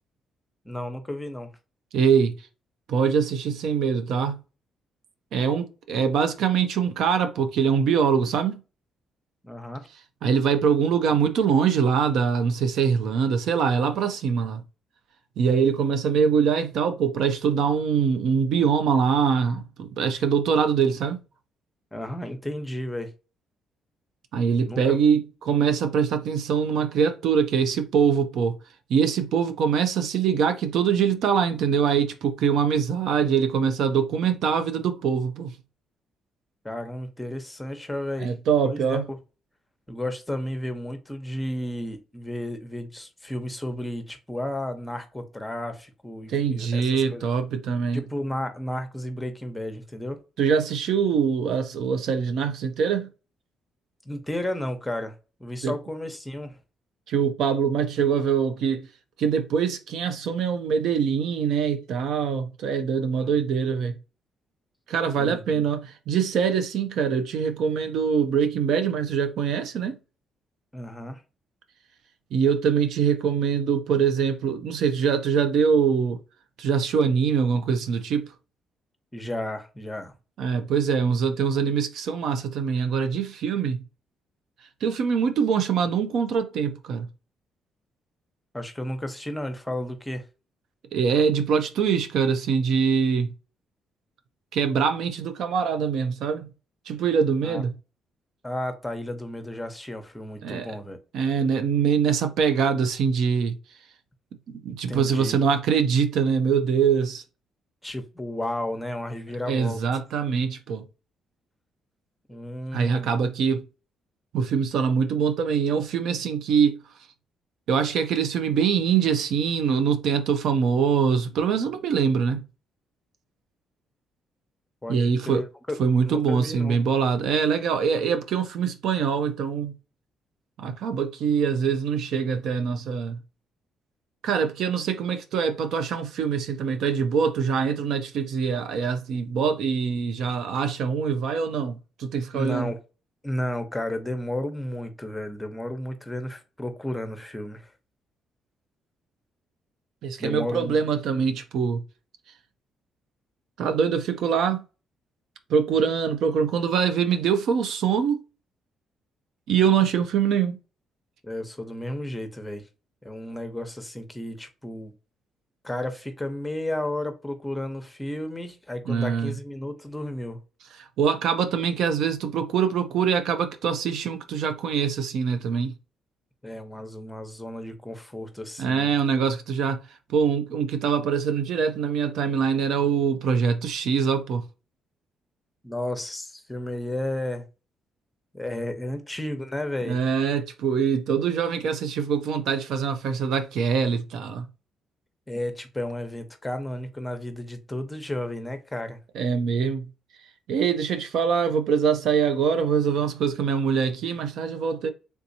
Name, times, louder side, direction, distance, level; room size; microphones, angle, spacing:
voice 1, 0.6-1.5 9.4-9.8 21.9-23.1 24.7-25.0 36.6-38.3 38.6-39.2 39.9-47.2 47.9-50.2 54.1-55.1 55.4-56.6 63.2-63.3 65.2-65.6 70.7-71.2 79.1-80.1 88.5-90.3 97.4-97.6 98.4-101.0 104.9-105.4 107.8-110.0 112.3-113.2 124.8-125.8 126.0-126.8 142.3-142.8 143.2-147.7 150.2-150.8 161.2-162.6 163.0-164.9 165.6-170.4 176.4-178.9 185.6-187.4 188.3-190.0 195.3-199.0, left 1 dB, 10° left, 0.8 m, -33 dB
voice 2, 1.9-2.3 2.9-4.3 5.3-8.6 10.2-14.6 15.4-21.2 24.3-28.6 28.9-35.5 38.2-39.0 46.3-48.0 50.4-53.1 55.6-55.7 57.1-58.9 59.2-63.9 64.9-70.0 72.3-76.2 76.6-78.3 80.4-83.8 84.8-87.1 90.9-93.3 94.5-96.5 96.9-97.7 100.4-100.7 101.1-103.6 104.5-107.2 109.5-110.9 112.7-113.6 114.3-116.8 117.7-122.4 124.9-125.4 125.8-129.7 130.6-133.2 134.2-142.7 150.0-151.8 153.6-154.6 155.5-158.2 159.5-160.6 168.9-169.3 171.0-175.7 178.6-179.8 180.1-184.4 189.8-194.4 199.1-199.9 200.5-204.9, right 6 dB, 75° right, 0.5 m, -23 dB
3.5 x 2.8 x 2.7 m
cardioid pair, 90°, 0 cm